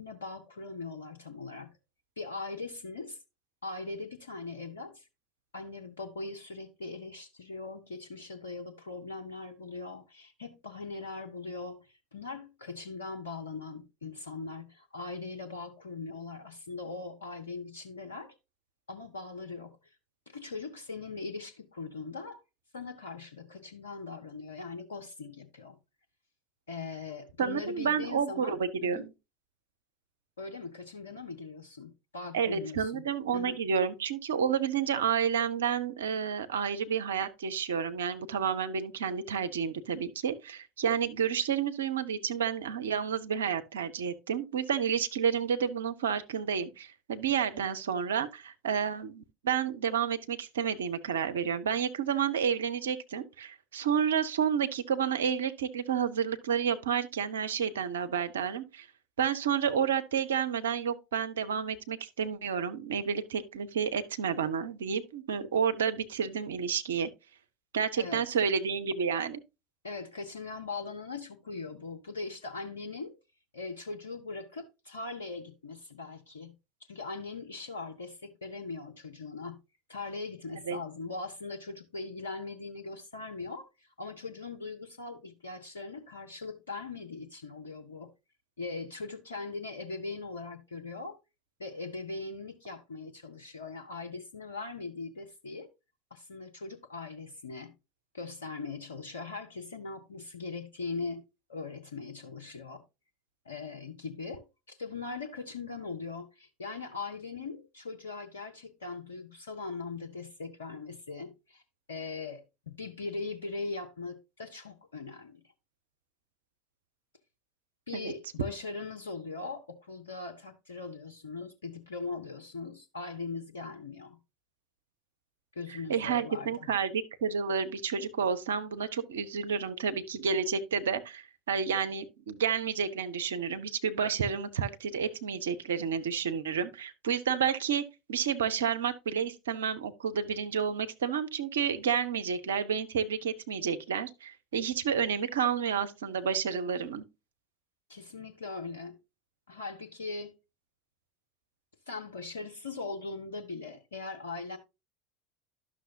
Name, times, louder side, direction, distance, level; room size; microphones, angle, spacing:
voice 1, 0.0-1.7 2.2-3.2 3.6-5.1 5.5-18.3 18.9-19.7 20.3-22.4 22.7-25.8 26.7-29.1 30.4-33.0 33.3-33.6 68.0-68.2 69.8-73.1 73.5-76.6 76.9-79.6 79.9-88.1 88.6-91.2 91.6-95.7 96.1-97.7 98.1-101.2 101.5-102.8 103.5-111.6 111.9-112.4 112.8-115.4 117.9-124.2 125.5-126.7 147.9-149.0 149.5-150.3 151.9-154.6, left 3 dB, 75° left, 0.7 m, -40 dB
voice 2, 27.4-29.1 32.3-58.9 59.2-67.1 67.7-69.4 80.7-80.8 117.9-118.1 125.9-137.8 138.1-147.0, right 7 dB, 70° right, 0.6 m, -30 dB
11.0 x 6.2 x 2.8 m
figure-of-eight pair, 75°, 0 cm